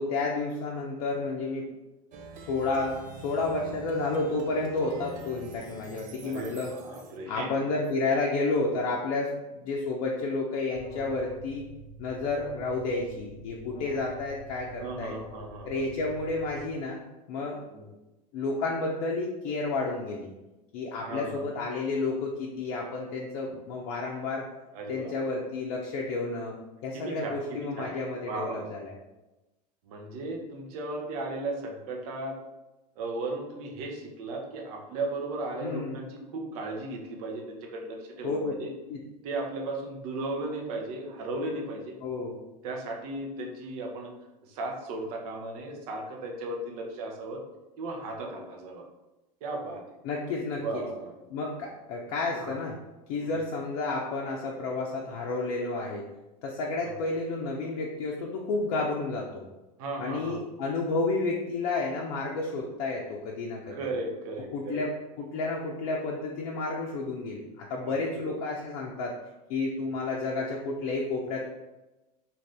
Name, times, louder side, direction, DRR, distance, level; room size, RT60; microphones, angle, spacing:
voice 1, 0.0-1.7 2.4-6.7 7.3-11.6 12.0-15.1 15.6-17.0 17.3-17.6 18.3-20.3 20.7-24.5 24.9-28.9 35.6-36.0 38.2-38.5 38.9-39.0 42.0-42.4 50.0-50.8 51.3-52.8 53.1-56.1 56.4-59.4 60.0-63.8 64.5-69.2 69.5-71.5, left 3 dB, 60° left, -2 dB, 0.5 m, -31 dB
Plucked string instrument, 2.1-7.5, right 2 dB, 40° right, 0.5 m, -45 dB
voice 2, 6.2-7.5 14.8-15.9 17.7-17.9 20.9-21.4 24.7-25.3 26.9-27.9 28.2-28.7 29.8-32.4 33.0-38.7 39.2-42.0 42.6-44.1 44.4-47.4 47.8-48.8 49.4-49.8 50.6-51.1 52.3-52.5 53.2-53.3 56.8-56.9 59.8-60.4 63.7-64.8 67.8-68.4, right 2 dB, 65° right, 1 dB, 0.8 m, -36 dB
Alarm, 10.7-16.6, right 2 dB, 30° left, 0.8 m, -47 dB
2.6 x 2.5 x 3.3 m, 1.0 s
hypercardioid pair, 80°, 21 cm